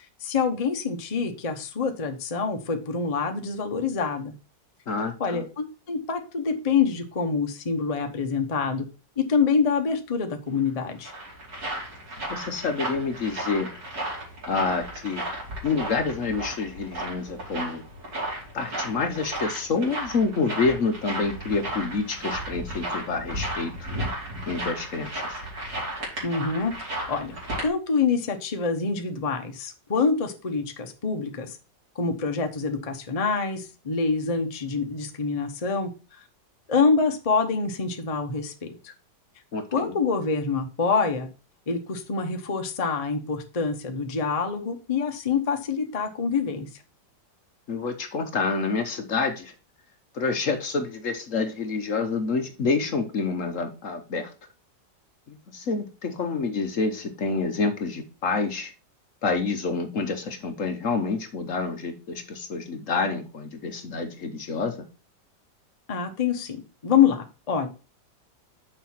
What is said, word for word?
Se alguém sentir que a sua tradição foi, por um lado, desvalorizada. Ah, tá. Olha, o impacto depende de como o símbolo é apresentado e também da abertura da comunidade. Você saberia me dizer, ah, que em lugares onde a mistura de religiões é comum, parte mais das pessoas ou o governo também cria políticas para incentivar respeito entre as crenças? Uhum. Olha, tanto iniciativas individuais quanto as políticas públicas, como projetos educacionais, leis antidiscriminação, ambas podem incentivar o respeito. Ok. Quando o governo apoia, ele costuma reforçar a importância do diálogo e assim facilitar a convivência. Eu vou te contar, na minha cidade, projetos sobre diversidade religiosa nos deixam o clima mais a- aberto. E você tem como me dizer se tem exemplos de pais, país on- onde essas campanhas realmente mudaram o jeito das pessoas lidarem com a diversidade religiosa? Ah, tenho sim. Vamos lá. Olha.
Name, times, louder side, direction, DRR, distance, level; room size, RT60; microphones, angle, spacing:
voice 1, 0.2-4.3 5.2-8.8 9.2-11.1 26.2-27.4 27.6-31.6 31.9-36.2 36.7-38.9 39.7-41.3 41.7-46.8 65.9-66.6 66.8-67.7, left 5 dB, 30° left, 5 dB, 0.8 m, -26 dB
voice 2, 4.9-5.4 12.3-13.8 14.5-15.2 15.6-17.8 18.5-23.9 24.5-25.4 39.5-40.0 47.7-49.5 50.1-54.3 55.3-58.7 59.2-64.8, left 4 dB, 50° left, 6 dB, 1.2 m, -28 dB
sound 1, 10.7-27.7, right 1 dB, 80° right, 3.8 m, -34 dB
6.6 x 4.6 x 5.8 m, 0.33 s
omnidirectional pair, 1.9 m